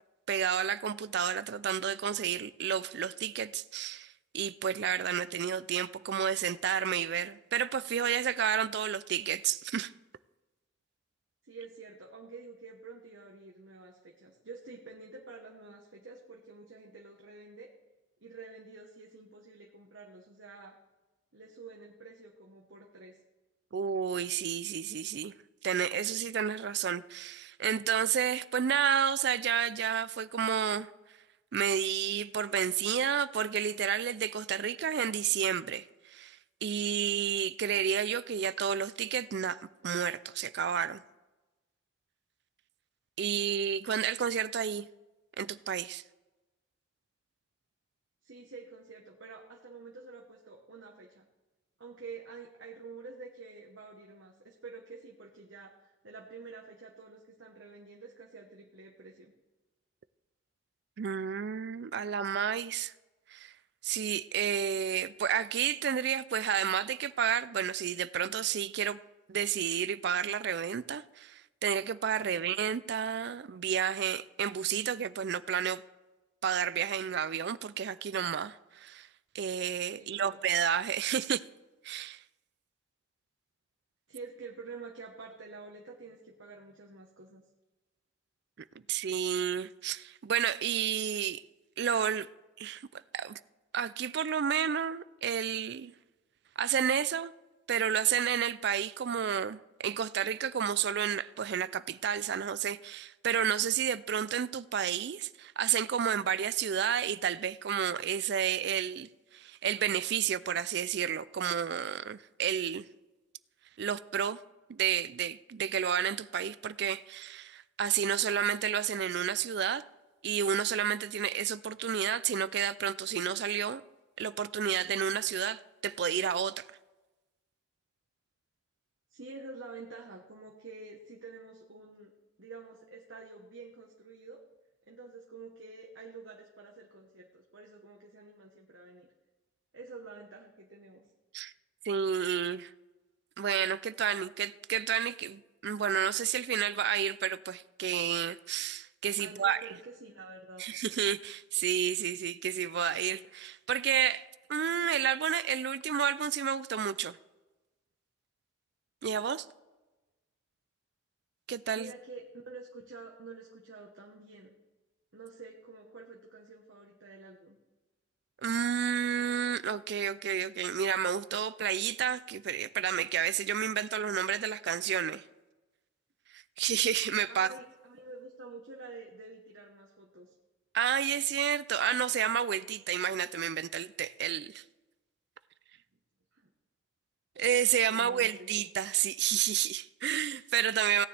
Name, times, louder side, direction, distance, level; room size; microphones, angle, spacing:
voice 1, 0.3-4.1 4.3-9.9 23.7-25.3 25.6-30.9 31.5-35.8 36.1-39.6 39.8-41.0 43.2-44.9 45.4-46.0 61.0-62.9 63.3-63.5 63.8-69.0 69.3-75.8 76.4-79.1 79.3-81.4 81.8-82.2 88.9-91.4 91.8-92.3 92.6-92.8 93.1-93.4 93.7-95.9 96.6-97.3 97.7-109.1 109.3-112.9 113.8-114.4 114.7-119.8 120.2-123.8 124.2-126.6 141.3-141.5 141.8-142.7 143.4-149.6 150.6-154.2 154.5-157.2 159.0-159.5 161.5-161.9 168.4-175.2 176.6-177.5 180.7-184.6 187.4-191.1, right 8 dB, 55° right, 0.4 m, -30 dB
voice 2, 11.4-17.7 18.2-20.7 21.3-23.2 48.2-51.2 51.8-59.3 72.3-72.5 79.9-80.4 84.1-87.4 129.1-132.1 132.4-134.4 134.9-139.1 139.7-141.0 149.2-150.6 161.7-164.5 165.1-167.6 177.3-180.3 186.3-186.4 187.8-188.5, right 4 dB, 75° right, 1.3 m, -48 dB
17.0 x 9.5 x 3.4 m
head